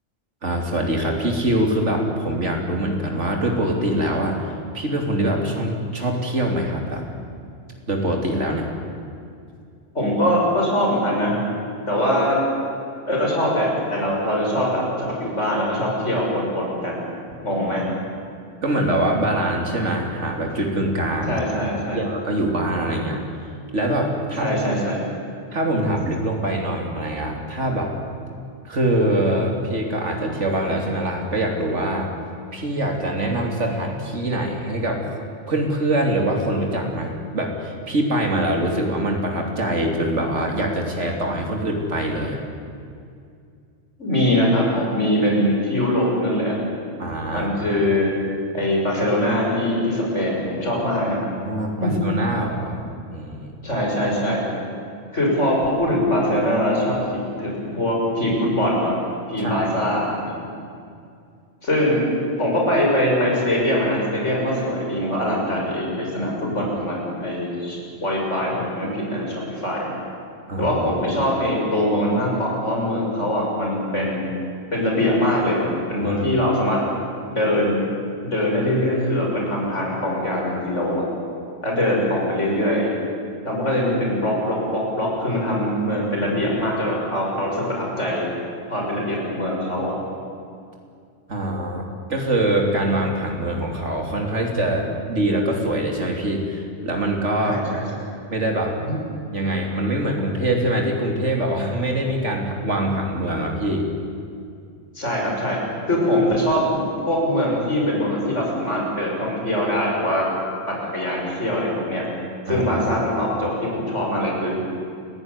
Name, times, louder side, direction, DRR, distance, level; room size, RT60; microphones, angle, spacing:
voice 1, 0.4-7.0 7.9-8.7 18.6-21.4 21.9-23.2 23.7-24.6 25.5-27.9 28.6-32.1 32.5-35.2 35.5-42.4 47.0-47.5 51.4-53.5 59.4-59.7 70.5-70.7 76.1-76.2 91.3-97.6 98.3-98.7 99.3-103.9 112.5-112.7, right 1 dB, 65° right, 1 dB, 3.5 m, -24 dB
voice 2, 9.9-11.3 11.9-12.4 13.0-17.0 17.4-17.8 21.3-22.0 24.4-25.0 44.0-46.5 47.3-48.1 48.5-51.2 51.8-51.9 53.6-54.4 55.1-57.0 57.4-58.9 59.3-60.4 61.6-62.1 62.4-69.9 70.6-74.2 74.7-76.8 77.3-77.8 78.2-81.0 81.6-82.9 83.4-88.3 88.7-90.0 97.4-97.8 98.8-99.0 104.9-105.6 105.9-110.3 110.7-112.0 112.5-114.5, left 1 dB, 65° left, -2 dB, 6.8 m, -22 dB
28.5 x 16.0 x 9.8 m, 2.4 s
omnidirectional pair, 1.3 m